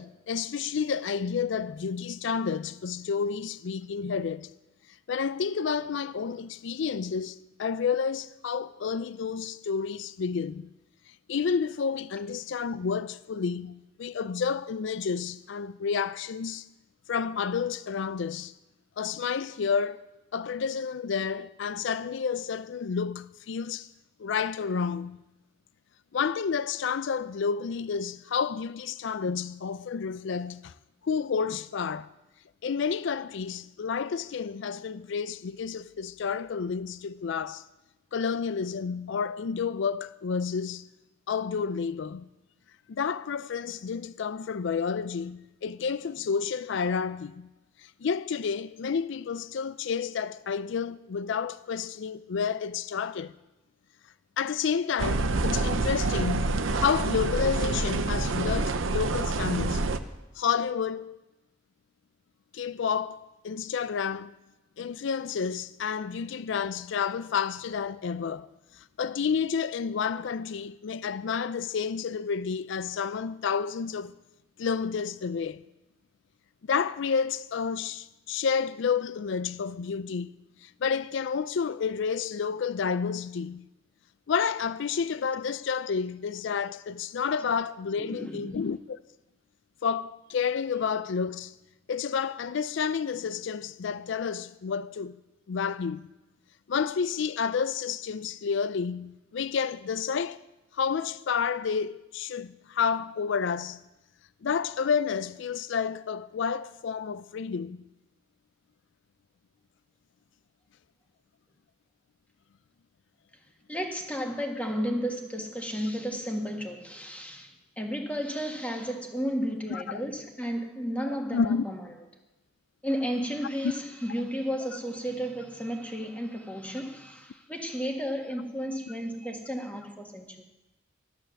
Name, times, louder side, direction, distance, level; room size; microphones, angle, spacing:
voice 1, 0.0-4.5 5.1-10.7 11.3-16.7 17.1-18.5 19.0-20.1 20.3-23.9 24.2-25.2 26.1-30.7 31.0-32.1 32.6-37.6 38.1-40.9 41.3-42.3 42.9-47.5 47.8-53.3 54.4-59.9 60.4-61.2 62.5-64.3 64.8-68.5 68.8-74.1 74.6-75.6 76.7-80.3 80.6-83.7 84.3-89.0 89.8-91.5 91.9-95.2 95.5-96.1 96.7-100.4 100.7-103.8 104.4-107.8 119.7-120.0 121.1-121.6 123.6-123.7, left 6 dB, 65° left, 0.4 m, -30 dB
sound 1, 55.0-60.0, right 3 dB, 75° right, 0.8 m, -27 dB
voice 2, 88.0-88.6 113.7-121.9 122.8-130.4, equal, 5° left, 1.7 m, -33 dB
13.0 x 11.5 x 7.1 m
head